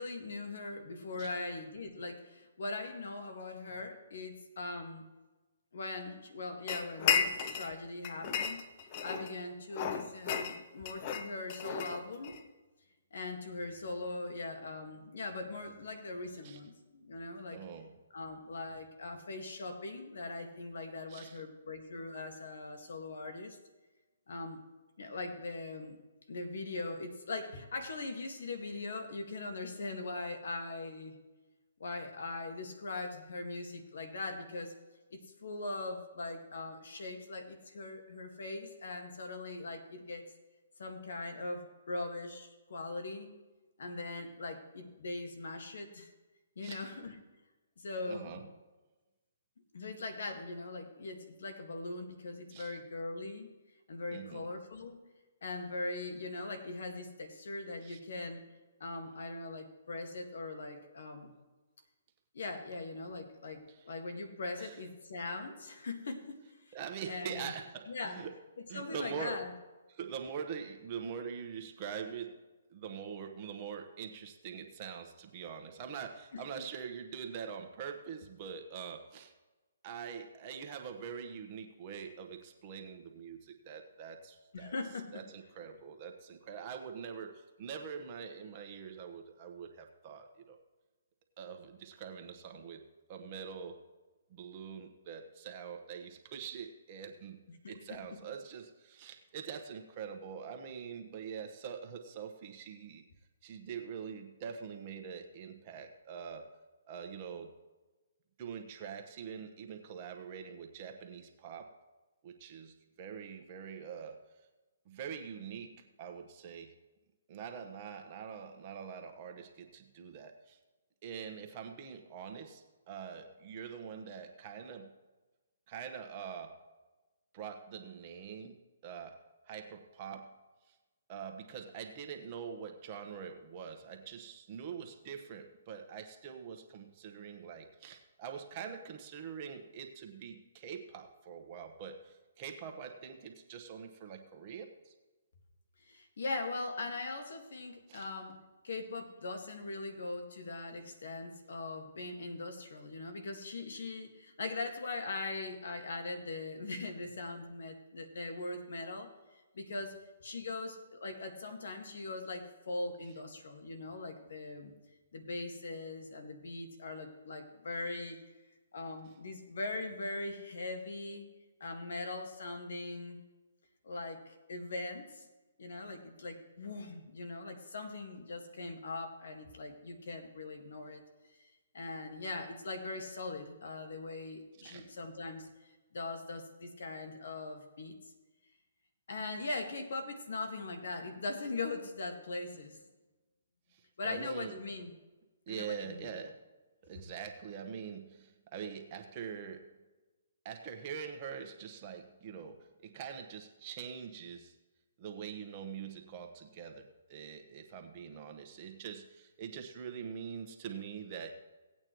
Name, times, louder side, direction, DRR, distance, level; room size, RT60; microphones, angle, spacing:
voice 1, 0.0-5.0 5.7-8.7 9.0-12.3 13.1-17.6 18.1-23.6 24.3-24.6 25.0-26.0 26.3-31.2 31.8-34.7 35.1-40.3 40.8-43.3 43.8-46.1 46.6-47.2 47.8-48.4 49.7-53.5 53.9-55.0 55.4-58.4 58.8-61.3 62.3-66.7 67.1-67.5 67.9-68.2 68.6-69.5 76.3-76.7 84.5-85.2 97.6-98.0 145.9-159.1 159.5-160.0 160.2-164.7 165.1-168.2 168.7-171.3 171.6-173.2 173.8-175.3 175.6-181.0 181.4-181.5 181.7-187.9 189.1-192.8 194.0-194.9 195.5-196.1, left 3 dB, 70° left, 5 dB, 1.8 m, -41 dB
sound 1, 6.7-7.7 8.0-9.3 9.7-12.4, left 7 dB, 35° left, 0.8 m, -33 dB
voice 2, 17.5-18.0 21.1-21.4 46.6-46.9 48.1-48.4 52.5-52.8 54.1-54.5 57.8-58.0 63.7-63.8 64.6-64.7 66.7-68.3 68.7-69.4 69.9-79.3 79.8-84.7 85.1-90.6 91.4-92.8 93.1-93.8 94.3-103.0 103.4-106.5 106.9-107.5 108.4-111.7 112.2-114.2 114.8-116.7 117.3-120.6 121.0-124.9 125.7-126.6 127.3-128.6 128.8-130.4 130.7-130.8 131.1-144.9 147.9-148.1 184.5-184.9 193.7-194.5 195.5-196.4 196.8-199.7 200.4-204.5 205.0-211.3, right 7 dB, 35° right, 5 dB, 1.2 m, -44 dB
18.0 x 8.7 x 3.1 m, 1.2 s
hypercardioid pair, 145°, 0 cm